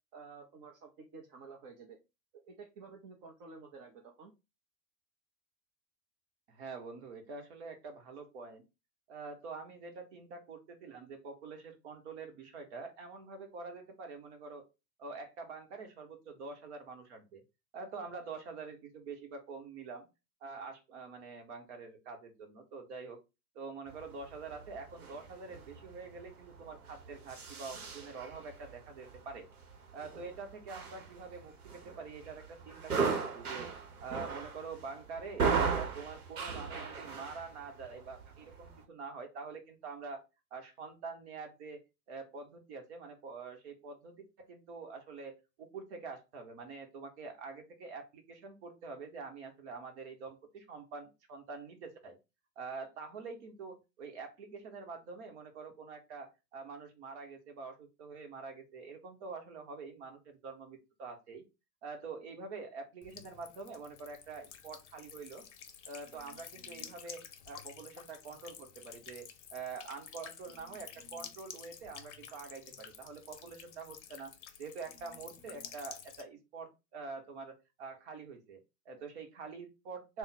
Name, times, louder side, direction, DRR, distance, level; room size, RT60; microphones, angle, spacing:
voice 1, 0.1-2.0 2.5-4.3, right 4 dB, 30° right, 1 dB, 0.6 m, -51 dB
voice 2, 6.5-8.6 9.1-14.7 15.0-17.4 17.7-20.1 20.4-23.2 23.5-29.5 29.9-33.7 34.0-35.5 35.7-40.2 40.5-41.8 42.1-52.2 52.6-61.4 61.8-65.4 65.9-74.3 74.6-80.2, right 4 dB, 45° right, 5 dB, 1.1 m, -46 dB
sound 1, 23.9-38.8, right 5 dB, 65° right, 1.0 m, -38 dB
Buzz / Water tap faucet / Trickle dribble, 63.0-76.2, left 8 dB, 50° left, 0.7 m, -51 dB
3.6 x 2.2 x 4.2 m, 0.26 s
figure-of-eight pair, 100°, 46 cm